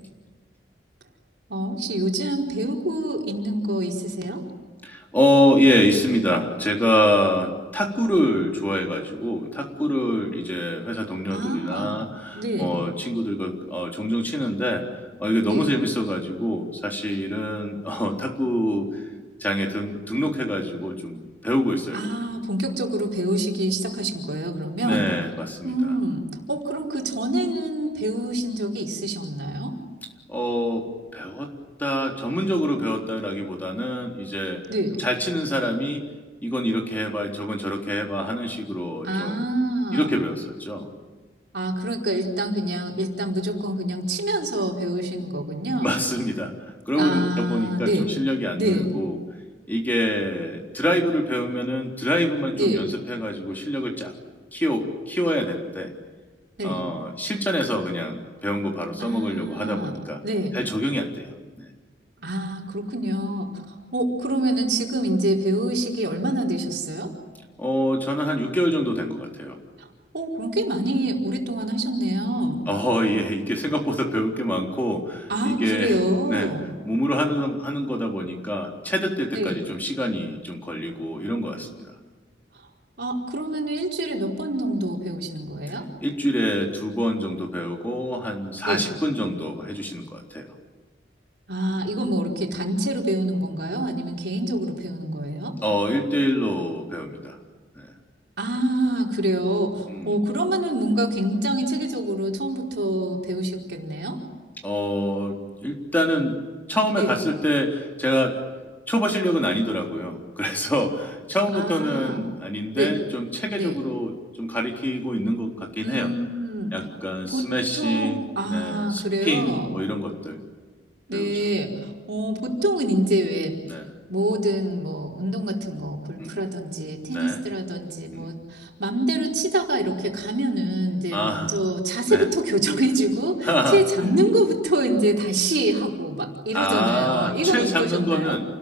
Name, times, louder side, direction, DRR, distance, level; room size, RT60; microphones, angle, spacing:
voice 1, 1.5-4.4 11.3-11.9 12.3-12.8 15.4-15.7 21.9-25.1 25.6-26.2 26.5-29.7 34.7-35.0 39.0-40.2 41.5-46.0 47.0-48.1 48.6-48.9 52.5-52.9 56.6-56.8 59.0-59.9 60.2-60.6 62.2-63.5 63.9-67.1 69.8-69.9 70.1-72.6 75.3-76.6 79.3-79.6 83.0-85.9 88.6-88.9 91.5-95.5 98.4-104.2 106.9-107.1 111.5-112.2 112.7-113.0 113.5-113.8 115.8-116.7 117.3-119.7 121.1-123.6 124.1-138.4, right 1 dB, 65° right, 0 dB, 4.8 m, -25 dB
voice 2, 4.8-14.8 15.2-19.1 19.4-22.1 24.8-25.9 30.3-30.9 31.1-31.5 31.8-34.6 35.0-36.0 36.4-39.5 39.9-40.9 45.8-46.5 46.9-49.2 49.7-54.1 54.5-55.9 56.6-60.2 60.5-61.7 67.6-69.6 72.7-76.0 76.3-76.5 76.9-81.7 86.0-90.5 95.6-97.4 97.8-97.9 99.9-100.2 104.6-106.3 106.7-108.4 108.9-114.1 114.4-116.1 116.7-118.2 118.5-120.4 121.1-121.3 123.7-123.9 126.2-126.4 127.1-127.4 128.1-128.3 131.1-131.5 132.1-132.3 133.4-134.1 136.5-138.4, equal, 10° left, 1 dB, 3.8 m, -25 dB
29.5 x 20.5 x 9.1 m, 1.4 s
head